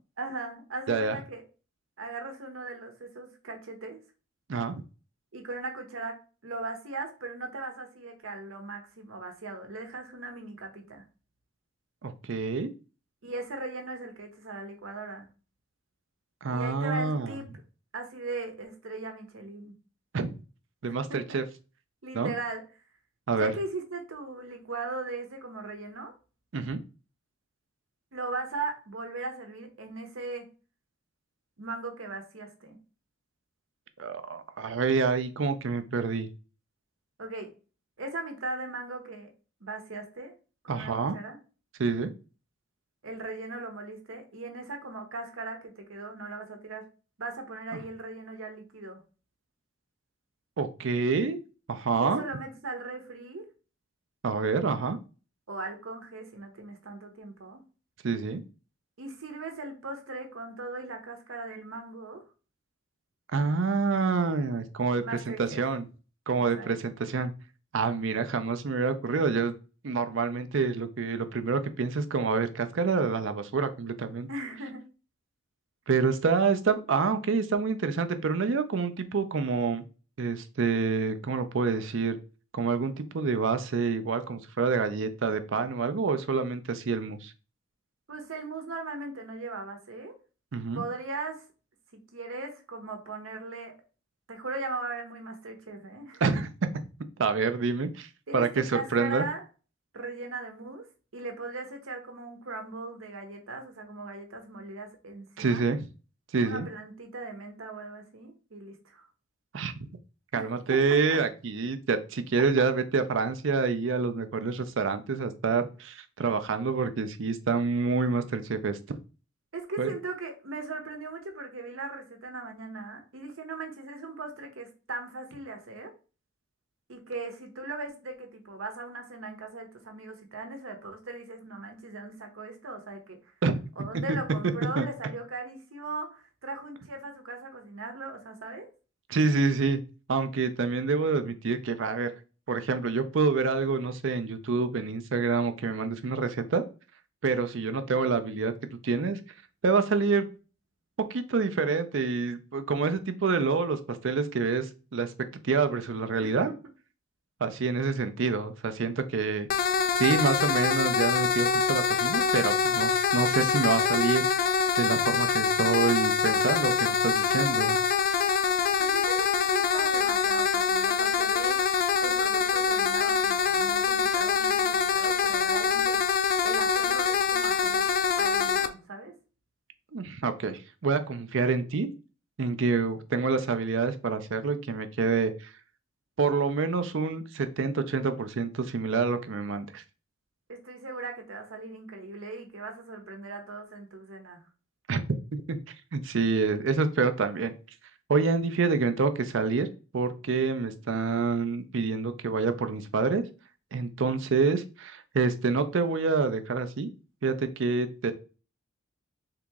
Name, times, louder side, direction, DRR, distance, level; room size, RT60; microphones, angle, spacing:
voice 1, 0.2-1.4 2.0-4.0 5.3-11.1 13.2-15.3 16.5-17.5 17.9-19.8 20.9-21.4 22.0-22.6 23.4-26.1 28.1-30.5 31.6-32.8 37.2-37.5 38.0-39.3 39.6-40.3 40.6-41.4 43.0-46.8 47.2-49.0 51.9-53.4 55.5-57.6 59.0-62.2 65.0-65.6 66.3-66.7 74.3-74.8 88.1-90.1 90.7-91.4 91.9-93.7 94.3-96.2 98.3-99.4 99.9-100.9 101.1-105.6 106.4-109.1 110.4-110.8 119.5-125.9 126.9-133.2 133.8-138.7 156.2-156.5 168.8-171.6 172.0-176.0 176.4-177.8 178.2-179.1 190.5-194.4, right 3 dB, 90° right, 5 dB, 1.0 m, -38 dB
voice 2, 12.0-12.7 16.4-17.4 20.1-20.3 20.8-21.4 22.1-22.3 23.3-23.5 26.5-26.8 34.0-36.3 40.7-41.1 41.8-42.1 50.6-51.4 51.7-52.2 54.2-55.0 58.0-58.4 63.3-65.0 65.4-65.8 66.3-67.3 67.7-69.5 69.8-74.3 75.9-79.8 80.2-82.2 82.5-87.3 90.5-90.8 96.2-96.5 97.2-98.1 98.3-99.3 105.4-105.8 106.3-106.7 109.5-109.7 110.3-118.8 119.8-119.9 133.4-133.6 134.1-134.2 134.8-134.9 139.1-139.8 140.1-142.1 142.5-146.6 147.2-148.5 148.8-149.2 149.6-150.3 151.1-155.1 155.4-156.5 157.4-159.5 160.0-164.2 164.8-167.8 179.9-181.9 182.4-185.5 186.2-189.8 194.9-195.6 195.9-197.5 198.1-199.7 199.9-203.2 203.7-206.9 207.2-208.1, right 4 dB, 70° right, 9 dB, 0.5 m, -27 dB
sound 1, 159.5-178.7, left 6 dB, 45° left, 0.3 m, -25 dB
3.7 x 2.9 x 3.5 m, 0.34 s
head